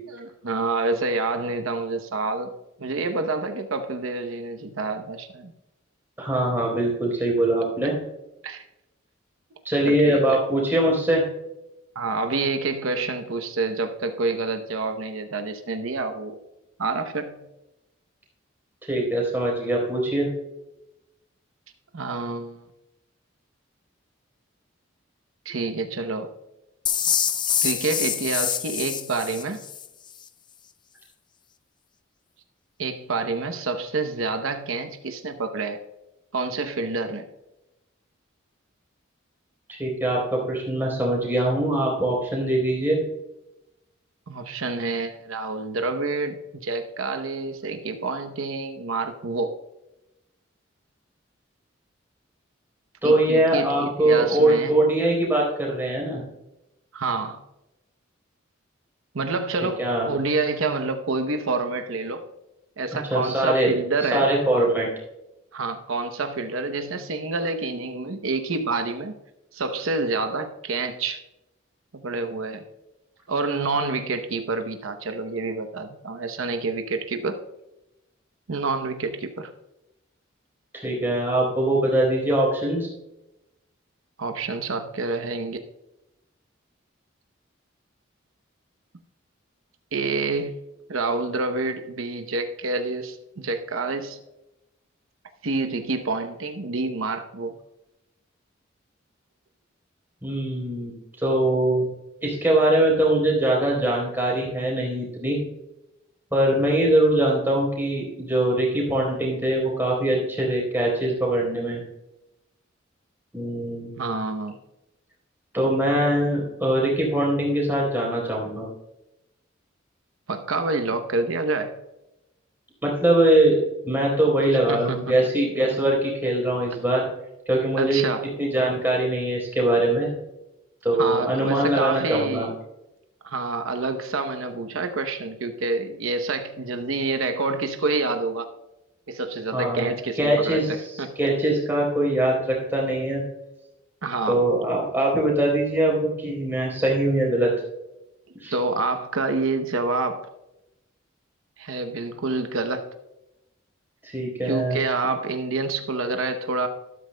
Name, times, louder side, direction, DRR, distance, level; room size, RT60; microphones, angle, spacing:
voice 1, 0.1-2.5 2.8-5.5 8.4-8.6 9.8-10.4 11.9-16.4 16.8-17.4 21.9-22.6 25.4-26.3 27.6-29.6 32.8-35.8 36.3-37.3 44.3-49.6 53.0-54.8 56.9-57.4 59.1-62.2 62.8-64.3 65.5-69.2 69.5-71.2 71.9-72.6 73.3-77.4 78.5-79.5 84.2-85.6 89.9-90.5 90.9-94.2 95.4-97.5 114.0-114.6 120.3-121.7 124.7-125.1 127.8-128.3 131.0-132.5 133.2-138.5 139.1-141.2 144.0-144.5 148.5-150.3 151.6-152.9 154.4-156.7, right 3 dB, 90° right, 7 dB, 0.8 m, -27 dB
voice 2, 6.2-7.9 9.6-11.2 18.9-20.3 39.8-43.0 53.0-56.2 59.8-60.1 63.1-63.7 64.1-64.9 80.8-82.9 100.2-101.8 102.2-105.4 106.3-111.8 113.3-113.9 115.5-118.7 122.8-123.6 123.8-127.0 127.5-128.0 128.4-130.1 130.8-132.5 139.5-139.9 140.2-143.2 144.3-147.5 148.4-148.5 154.0-154.8, right 1 dB, 10° right, -3 dB, 3.8 m, -22 dB
sound 1, 26.9-29.9, left 8 dB, 25° left, 0.4 m, -25 dB
13.0 x 12.5 x 2.2 m, 0.92 s
head